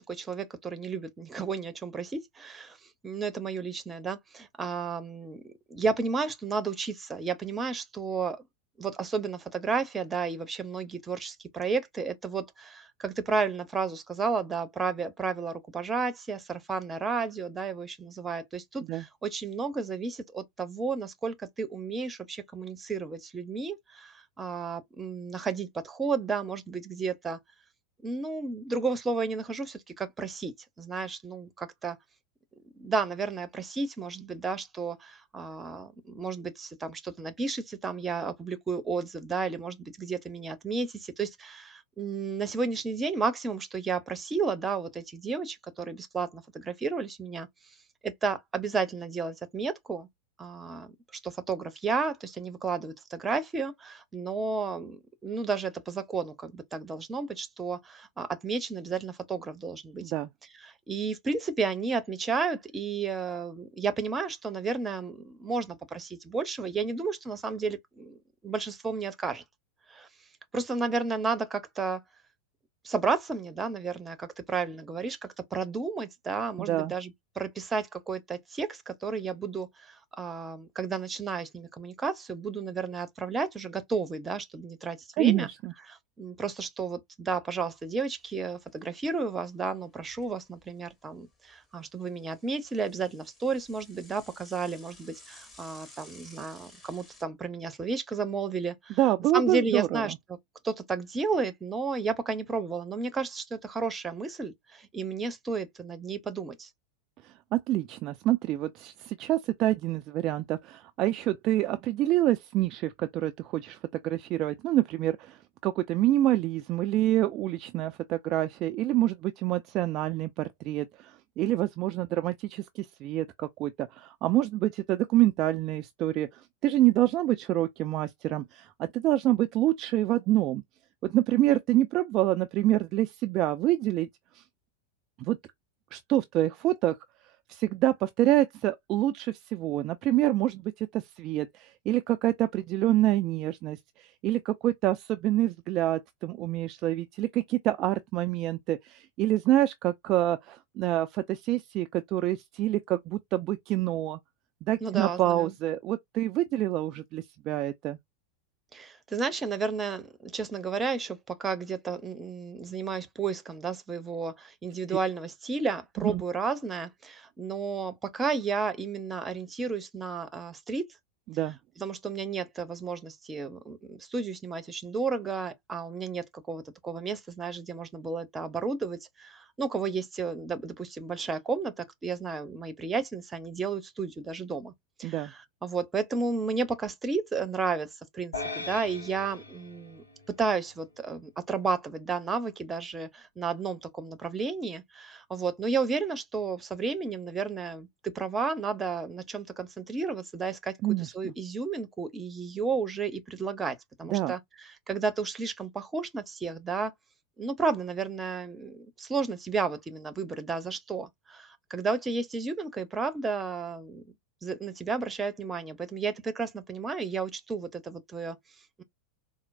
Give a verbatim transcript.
такой человек, который не любит никого ни о чем просить, но это мое личное, да. Ам, я понимаю, что надо учиться. Я понимаю, что вот особенно фотография, да, и вообще многие творческие проекты, это вот, как ты правильно фразу сказала, да, праве- правила рукопожатия, сарафанное радио, да, его еще называют. То есть тут Да. очень много зависит от того, насколько ты умеешь вообще коммуницировать с людьми, а, м, находить подход, да, может быть, где-то, ну, другого слова я не нахожу, все-таки как просить, знаешь, ну, как-то, да, наверное, просить, может быть, да, что, а, может быть, там что-то напишите, там я опубликую отзыв, да, или, может быть, где-то меня отметите. То есть м, на сегодняшний день максимум, что я просила, да, вот этих девочек, которые бесплатно фотографировались у меня, это обязательно делать отметку, а, что фотограф я, то есть они выкладывают фотографию, но, м, ну, даже это по закону как бы так должно быть, что а, отмечен обязательно фотограф должен быть. Да. И, в принципе, они отмечают, и э, я понимаю, что, наверное, м, можно попросить большего. Я не думаю, что на самом деле м, большинство мне откажет. Просто, наверное, надо как-то собраться мне, да, наверное, как ты правильно говоришь, как-то продумать, да, может быть, Да. даже прописать какой-то текст, который я буду, а, когда начинаю с ними коммуникацию, буду, наверное, отправлять уже готовый, да, чтобы не тратить время. Конечно. М, Просто что вот, да, пожалуйста, девочки, фотографирую вас, да, но прошу вас, например, там, а, чтобы вы меня отметили, обязательно в сторис, может быть, да, показали, может быть, а, там, не знаю, кому-то там про меня словечко замолвили. Да, На было самом бы деле я знаю, здорово. что кто-то так делает, но я пока не пробовала. Но мне кажется, что это хорошая мысль, и мне стоит над ней подумать. Отлично. Смотри, вот с сейчас это один из вариантов. А еще ты определилась с нишей, в которой ты хочешь фотографировать? Ну, например, какой-то минимализм или уличная фотография, или, может быть, эмоциональный портрет, или, возможно, драматический свет какой-то, а может быть, это документальная история. Ты же не должна быть широким мастером, а ты должна быть лучшей в одном. Вот, например, ты не пробовала, например, для себя выделить вот что в твоих фотах всегда повторяется лучше всего? Например, может быть, это свет, или какая-то определенная нежность, или какой-то особенный взгляд ты умеешь ловить, или какие-то арт-моменты, или знаешь, как э, э, фотосессии, которые в стиле как будто бы кино, да, Ну да, знаю. кинопаузы. Вот ты выделила уже для себя это? Ты знаешь, я, наверное, честно говоря, еще пока где-то м, м, занимаюсь поиском, да, своего Стиль. индивидуального стиля, Мгм. пробую разное, но пока я именно ориентируюсь на а, стрит, Да, потому что у меня нет э, возможности м, студию снимать очень дорого, а у меня нет какого-то такого места, знаешь, где можно было это оборудовать. Ну, у кого есть, э, доп- допустим, большая комната, к- я знаю, мои приятельницы, они делают студию даже дома. да, Вот, поэтому мне пока стрит э, нравится, в принципе, да, и я м, пытаюсь вот э, отрабатывать, да, навыки даже на одном таком направлении, вот, но я уверена, что со временем, наверное, ты права, надо на чем-то концентрироваться, да, искать какую-то свою конечно. изюминку и ее уже и предлагать, потому Да. что когда ты уж слишком похож на всех, да, ну, правда, наверное, м, сложно тебя вот именно выбрать, да, за что. Когда у тебя есть изюминка, и правда за на тебя обращают внимание. Поэтому я это прекрасно понимаю, и я учту вот это вот твое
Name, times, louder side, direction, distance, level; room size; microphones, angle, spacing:
voice 1, 0.0-2.8 3.0-8.4 8.8-27.4 28.0-30.5 30.8-32.0 32.7-47.5 48.0-50.1 50.4-50.9 51.2-60.0 60.6-68.2 68.4-69.4 69.9-70.1 70.5-72.0 72.8-85.5 85.9-99.0 99.3-100.4 100.6-106.7 154.8-155.5 158.7-170.9 171.8-184.7 185.0-187.9 188.1-190.0 190.4-206.9 207.4-214.0 214.4-218.4, right 4 dB, 15° right, 0.7 m, -32 dB
voice 2, 85.2-85.7 99.0-100.0 107.2-130.6 131.0-134.1 134.3-134.4 135.2-135.4 135.9-137.0 137.5-154.2 154.6-158.0 164.9-165.0 166.0-166.2 171.3-171.6 185.0-185.3 200.8-201.3 204.1-204.3, right 14 dB, 35° right, 0.3 m, -27 dB
Bicycle / Mechanisms, 87.7-88.3 88.7-88.8 89.0-89.1 89.8-91.0 91.3-97.2, left 2 dB, 15° left, 1.1 m, -55 dB
sound 1, 188.3-190.8, left 3 dB, 75° left, 0.7 m, -39 dB
4.3 x 2.0 x 2.5 m
figure-of-eight pair, 90°, 0 cm